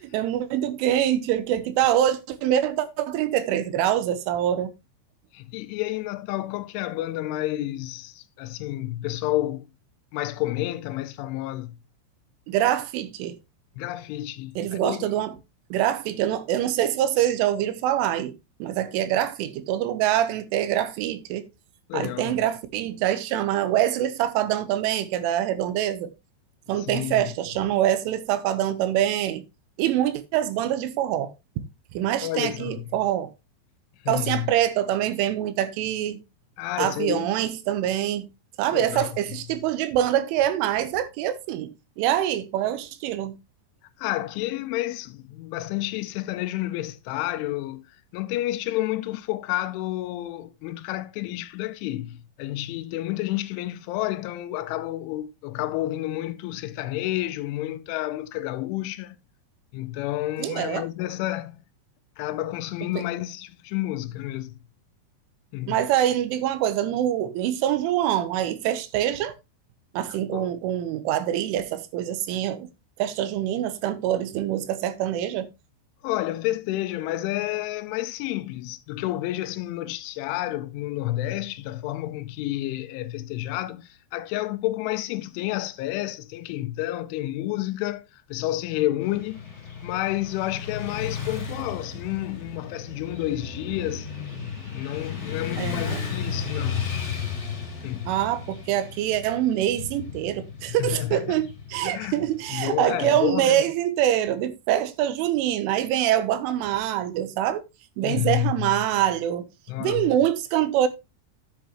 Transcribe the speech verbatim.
É muito quente aqui. Aqui tá hoje mesmo, tá trinta e três graus essa hora. E, e aí, em Natal, qual que é a banda mais, assim, o pessoal mais comenta, mais famosa? Grafite. Grafite. Eles gostam de uma grafite. Eu não, eu não sei se vocês já ouviram falar aí, mas aqui é grafite. Todo lugar tem que ter grafite. Aí tem Legal. grafite, aí chama Wesley Safadão também, que é da Redondeza. Quando tem Sim. festa, chama Wesley Safadão também. E muitas bandas de forró. O que mais tem Olha só. aqui? Forró. Calcinha Uhum. Preta também vem muito aqui. Ah, isso aí. Aviões também. Sabe? Essas- Legal. esses tipos de banda que é mais aqui assim. E aí, qual é o estilo? Ah, aqui é mais bastante sertanejo universitário. Não tem um estilo muito focado, muito característico daqui. A gente tem muita gente que vem de fora, então eu acabo, eu acabo ouvindo muito sertanejo, muita música gaúcha. Então E é é. mais dessa. Acaba consumindo mais esse tipo de música mesmo. Hum. Mas aí me diga uma coisa, no, em São João, aí festeja, assim, com, com quadrilha, essas coisas assim, festas juninas, cantores de música sertaneja. Olha, festeja, mas é mais simples do que eu vejo assim no noticiário no Nordeste, da forma com que é festejado. Aqui é um pouco mais simples. Tem as festas, tem quentão, tem música, o pessoal se reúne, mas eu acho que é mais pontual, assim, um- uma festa de um, dois dias, não, não é muito mais do que isso, não. Hum. Ah, porque aqui é um mês inteiro. Boa, Aqui é, é um boa. mês inteiro de festa junina. Aí vem Elba Ramalho, sabe? Vem Zé Uhum. Ramalho. Vem Nossa. muitos cantores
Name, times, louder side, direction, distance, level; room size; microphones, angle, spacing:
voice 1, 0.0-4.7 12.5-13.4 14.6-15.4 15.7-21.5 21.9-26.1 26.7-29.4 29.8-31.3 32.0-33.3 34.1-36.2 36.8-38.3 38.6-43.4 60.4-60.9 65.7-69.3 70.0-72.7 73.0-75.5 95.6-96.0 98.1-107.7 108.0-109.5 109.8-110.9, right 11 dB, 85° right, 3.4 m, -25 dB
voice 2, 5.3-9.7 10.1-11.8 13.8-15.2 21.9-22.4 26.8-27.2 32.2-32.9 34.0-34.5 36.6-37.4 38.7-39.1 44.0-47.9 48.1-59.2 59.7-61.6 62.2-64.6 65.5-65.8 70.1-70.5 76.0-89.5 89.8-94.1 94.7-97.0 97.8-98.1 100.7-101.4 101.8-102.2 102.5-103.6 108.0-108.9 109.7-110.1, left 15 dB, 80° left, 3.0 m, -30 dB
Motorcycle / Traffic noise roadway noise, 89.0-103.1, left 6 dB, 25° left, 2.9 m, -34 dB
10.5 x 8.1 x 3.0 m
omnidirectional pair, 5.6 m